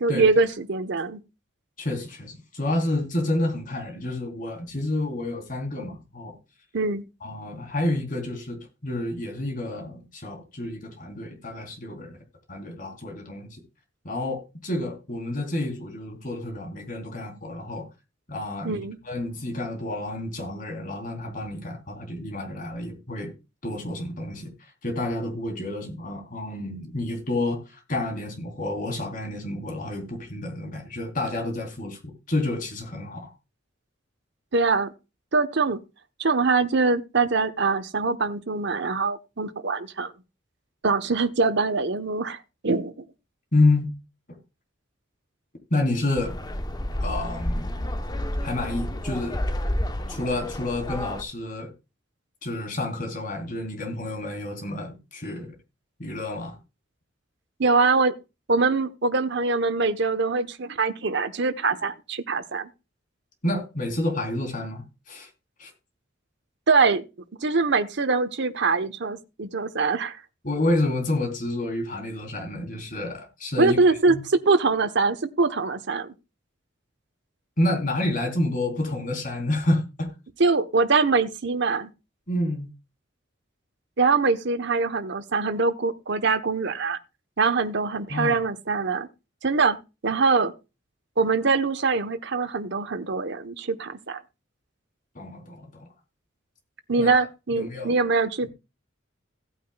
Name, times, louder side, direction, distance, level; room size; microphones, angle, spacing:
voice 1, 0.0-1.2 6.7-7.0 18.6-19.0 34.5-34.9 35.3-35.8 36.2-40.1 40.8-43.0 57.6-58.1 58.5-62.7 66.7-67.0 67.4-70.2 73.6-76.1 80.4-81.9 84.0-87.0 87.4-89.1 89.4-89.8 90.0-90.5 91.2-94.2 96.9-98.5, right 4 dB, 60° right, 1.0 m, -23 dB
voice 2, 1.8-6.4 7.2-12.2 12.5-13.6 14.0-17.9 18.3-23.3 23.6-33.3 43.5-44.0 44.3-44.4 45.7-46.4 47.0-47.7 48.4-49.4 50.1-51.7 52.4-55.5 56.0-56.6 63.4-65.3 65.6-65.7 70.4-73.8 74.1-74.2 77.6-80.1 82.3-82.7 88.1-88.4 95.2-95.9 97.0-97.2 97.5-98.0, left 2 dB, 45° left, 3.5 m, -29 dB
sound 1, 46.2-51.2, left 1 dB, 20° left, 0.9 m, -30 dB
16.5 x 9.1 x 2.3 m
head